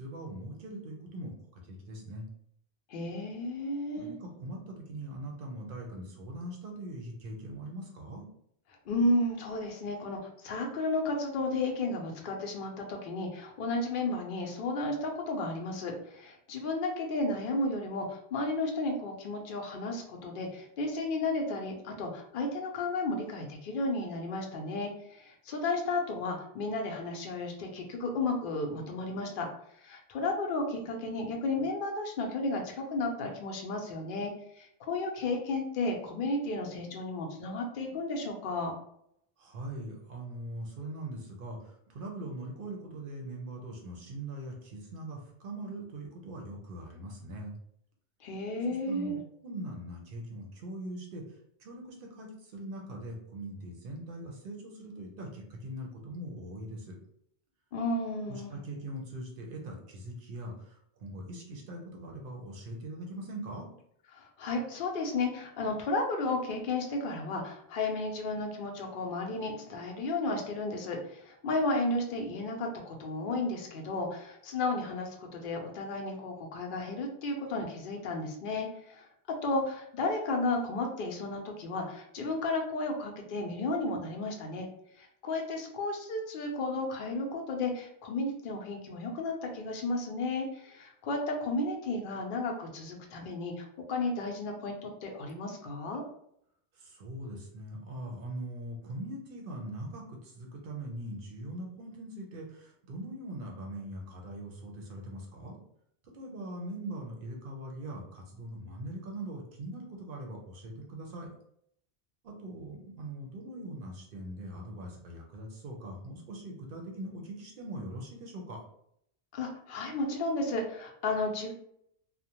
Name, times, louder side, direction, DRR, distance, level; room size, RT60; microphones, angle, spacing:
voice 1, 0.0-2.2 4.0-8.2 39.4-47.6 48.8-51.2 51.6-56.9 58.3-63.7 96.7-105.6 106.0-111.3 112.2-118.6, right 1 dB, 60° right, 0 dB, 0.7 m, -41 dB
voice 2, 2.9-4.1 8.9-29.5 29.8-38.7 48.2-49.2 57.7-58.6 64.1-84.7 85.0-96.0 119.3-121.5, left 2 dB, 60° left, 2 dB, 0.7 m, -33 dB
2.4 x 2.1 x 2.8 m, 0.71 s
omnidirectional pair, 1.1 m